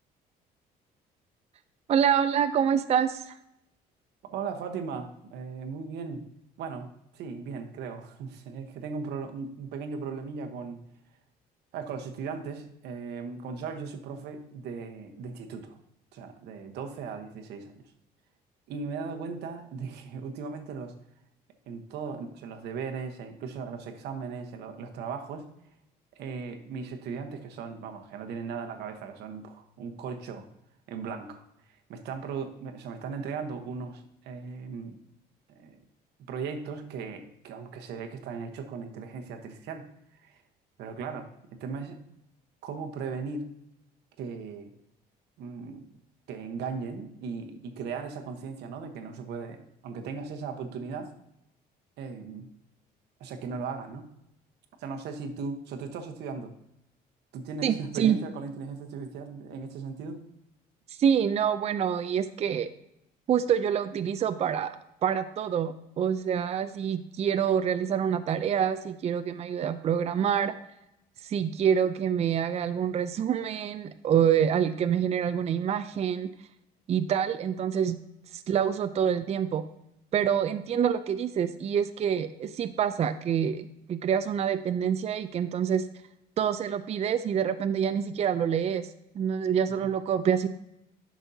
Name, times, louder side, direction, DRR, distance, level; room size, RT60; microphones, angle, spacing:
voice 1, 1.9-3.3 57.6-58.2 61.0-62.7 63.3-64.8 65.0-70.5 71.2-76.3 76.9-78.0 78.3-79.6 80.1-85.9 86.4-88.9 89.1-90.5, right 8 dB, 40° right, 10 dB, 0.4 m, -26 dB
voice 2, 4.2-6.3 6.6-10.8 11.7-15.8 16.1-17.8 18.7-20.9 21.7-25.5 26.1-30.5 30.9-35.0 35.5-35.8 36.3-39.9 40.2-40.4 40.8-42.0 42.6-43.5 44.2-44.7 45.4-45.8 46.3-51.1 52.0-52.5 53.2-54.1 54.8-56.5 57.3-60.2 89.8-89.9, right 5 dB, 80° right, 6 dB, 1.1 m, -37 dB
10.0 x 6.2 x 2.7 m, 0.82 s
cardioid pair, 110°, 17 cm